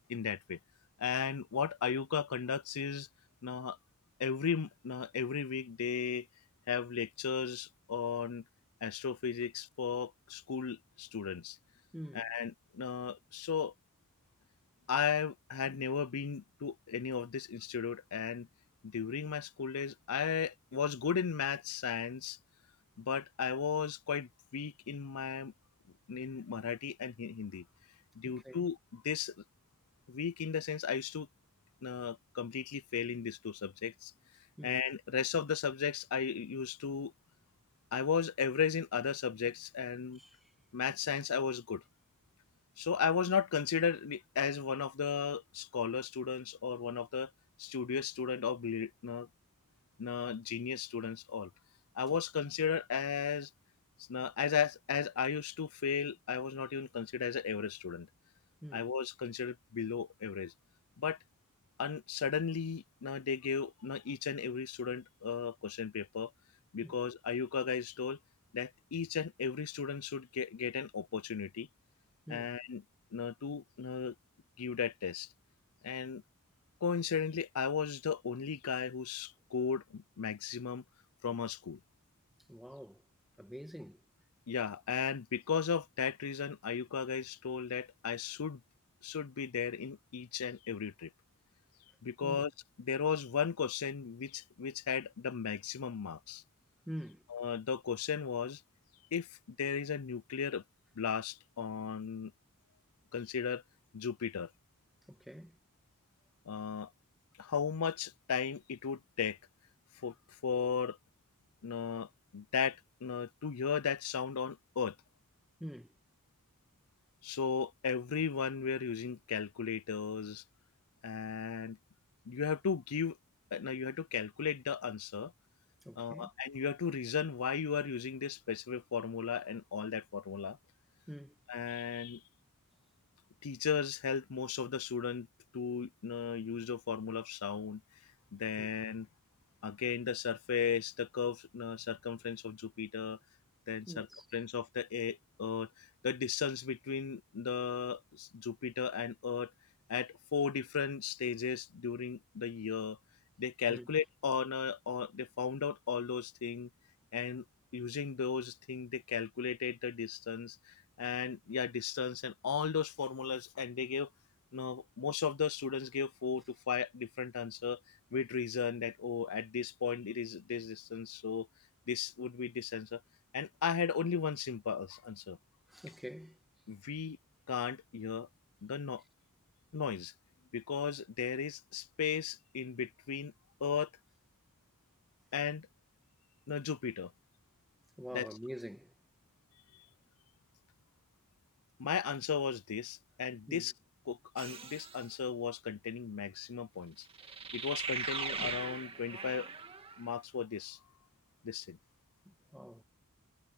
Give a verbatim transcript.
in that way. And what Ayuka conducts is, now every now every week they have lectures on astrophysics for school students. Hmm. And uh, so I had never been to any of this institute, and during my school days I was good in math science, but I was quite weak in my in Marathi and Hi- Hindi. Due Okay. to this, weak in the sense I used to uh, completely fail in these two subjects, Hmm. and rest of the subjects I used to I was average in other subjects, and math science I was good. So I was not considered as one of the scholar students or one of the studious student or bri- no, no, genius students all. I was considered as no, as as as I used to fail. I was not even considered as an average student. I Hmm. was considered below average. But and suddenly now they gave now each and every student a question paper, because Ayuka guys told that each and every student should get, get an opportunity Hmm. and uh, to uh, give that test. And coincidentally I was the only guy who scored maximum from our school. Wow. Amazing. Yeah, and because of that reason Ayuka guys told that I should should be there in each and every trip, Hmm. because there was one question which which had the maximum marks. Hmm. Uh, the question was, if there is a nuclear blast on, consider, Jupiter, Okay. uh, how much time it would take for for uh, that uh, to hear that sound on Earth. Hmm. So everyone were using calculators, and you have to give now you have to calculate the answer, uh, Okay. and you have to reason why you are using this specific formula and all that formula. Hmm. And teachers help most of the student to uh, use the formula of sound. Then again the surface, the curve, uh, circumference of Jupiter, then Yes. circumference of the A- earth, the distance between the s- Jupiter and earth at four different stages during the year. They Hmm. calculate on a, or they found out all those things, and using those things they calculated the distance, and yeah, distance and all those formulas, and they gave, no, most of the students gave four to five different answer with reason that, oh, at this point it is this distance, so this would be this answer. And I had only one simple ans- answer: Okay. we can't hear the no- noise, because there is space in between earth and the Jupiter. Wow. That's Amazing. my answer was this, and Hmm. this cook un, this answer was containing maximum points. It was containing around twenty-five marks for this this thing. Wow.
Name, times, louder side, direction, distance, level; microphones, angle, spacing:
voice 1, 0.1-0.6 1.0-3.1 3.4-3.8 4.2-6.3 6.7-8.4 8.8-11.6 12.1-13.7 14.9-18.5 18.8-22.4 23.0-25.5 26.1-27.6 28.2-29.3 30.1-31.3 31.8-34.1 34.6-37.1 37.9-40.2 40.7-41.8 42.8-47.3 47.6-49.3 50.0-51.5 52.0-53.5 54.1-58.1 58.7-60.5 61.0-61.2 61.8-66.3 66.7-68.2 68.5-71.7 72.3-72.8 73.1-74.1 74.6-75.3 75.8-76.2 76.8-80.8 81.2-81.8 84.5-88.6 89.0-91.1 92.0-92.5 92.8-96.4 97.3-98.6 99.1-100.6 101.0-102.3 103.1-103.6 103.9-104.5 106.5-106.9 107.4-109.4 110.0-110.1 110.4-111.0 111.6-112.1 112.3-114.9 117.2-120.4 121.0-121.8 122.3-123.2 123.5-125.3 126.0-130.6 131.5-132.2 133.4-135.3 135.5-137.8 138.3-139.1 139.6-143.2 143.7-144.1 144.3-145.7 146.0-149.5 149.9-153.0 153.4-156.7 157.1-157.4 157.7-160.6 161.0-164.1 164.5-167.8 168.1-171.5 171.9-173.0 173.3-175.4 176.7-177.2 177.5-178.3 178.6-179.0 179.7-180.1 180.5-183.3 183.6-183.9 185.3-185.7 186.5-187.1 188.1-188.3 191.8-193.7 194.1-197.1 197.5-199.5 200.0-200.8 201.4-201.8, left 7 dB, 85° left, 0.5 m, -35 dB
voice 2, 11.9-12.3 28.2-28.7 34.6-34.8 40.2-40.4 52.1-52.2 58.6-58.9 66.8-67.0 72.3-72.5 82.5-83.0 83.4-84.0 92.2-92.4 96.9-97.2 105.1-105.6 115.6-115.9 125.8-126.3 131.1-131.4 138.6-138.7 143.9-144.3 153.7-153.9 175.7-176.4 188.0-188.9 193.5-193.7 197.2-197.4 202.3-202.8, equal, ahead, 1.9 m, -46 dB
sound 1, 194.4-195.1 197.1-200.1, right 5 dB, 25° right, 1.9 m, -40 dB
head